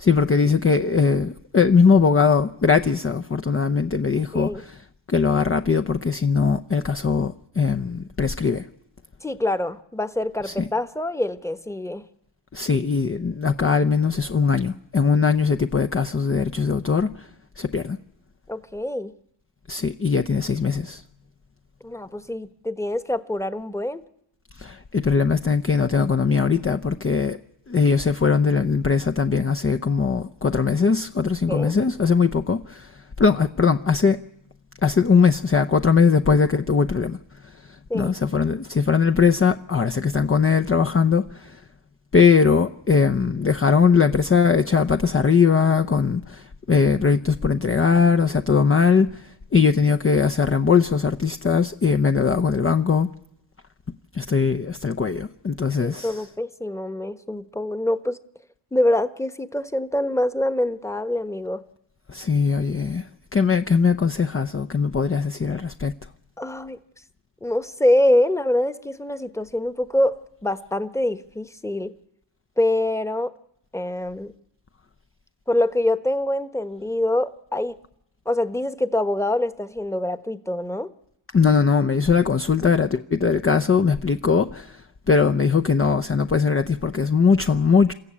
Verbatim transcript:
Sí, porque dice que eh, el mismo abogado, gratis afortunadamente, me dijo Sí, que lo haga rápido porque si no el caso em, prescribe. sí, claro, va a ser Sí, carpetazo y el que sigue. sí, y acá al menos es un año. En un año ese tipo de casos de derechos de autor se pierden. Ok. Sí, y ya tiene seis meses. No, pues sí, te tienes que apurar un buen. El problema está en que no tengo economía ahorita porque ellos se fueron de la empresa también hace como cuatro meses, cuatro o cinco Sí. meses, hace muy poco. Perdón, ah, perdón, hace, hace un mes, o sea, cuatro meses después de que tuvo el problema. ¿No? Sí. Se fueron, de- se fueron de la empresa, ahora sé que están con él trabajando, pero eh, dejaron la empresa hecha patas arriba, con eh, proyectos por entregar, o sea, todo mal, y yo he tenido que hacer reembolsos a artistas y me he endeudado con el banco, estoy hasta el cuello, entonces, Todo pésimo, me supongo. No, pues de verdad, qué situación tan más lamentable, amigo. sí, oye, ¿qué me, qué me aconsejas o qué me podrías decir al respecto? Ay, pues, no sé, ¿eh? La verdad es que es una situación un poco bastante difícil, pero em, por lo que yo tengo entendido, hay, o sea, dices que tu abogado lo está haciendo gratuito, ¿no? No, no, no, me hizo la consulta gratuita del caso, me explicó, pero me dijo que no, o sea, no puede ser gratis porque es mucho, mucho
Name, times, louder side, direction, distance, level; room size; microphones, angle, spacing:
voice 1, 0.0-8.7 10.4-10.7 12.5-17.3 17.6-18.0 19.7-21.0 24.6-27.4 27.7-34.2 34.8-37.2 37.4-41.6 42.1-53.1 54.1-56.2 62.1-65.9 81.3-87.9, left 5 dB, 25° left, 0.7 m, -20 dB
voice 2, 9.2-12.0 18.5-19.1 21.8-24.0 31.5-31.8 37.9-38.2 55.8-58.2 58.7-61.6 66.4-66.8 67.4-70.2 70.4-71.9 72.6-73.3 73.7-74.3 75.5-77.8 78.2-80.9, left 1 dB, 5° left, 1.2 m, -24 dB
27.5 x 13.5 x 8.6 m
cardioid pair, 60°, 48 cm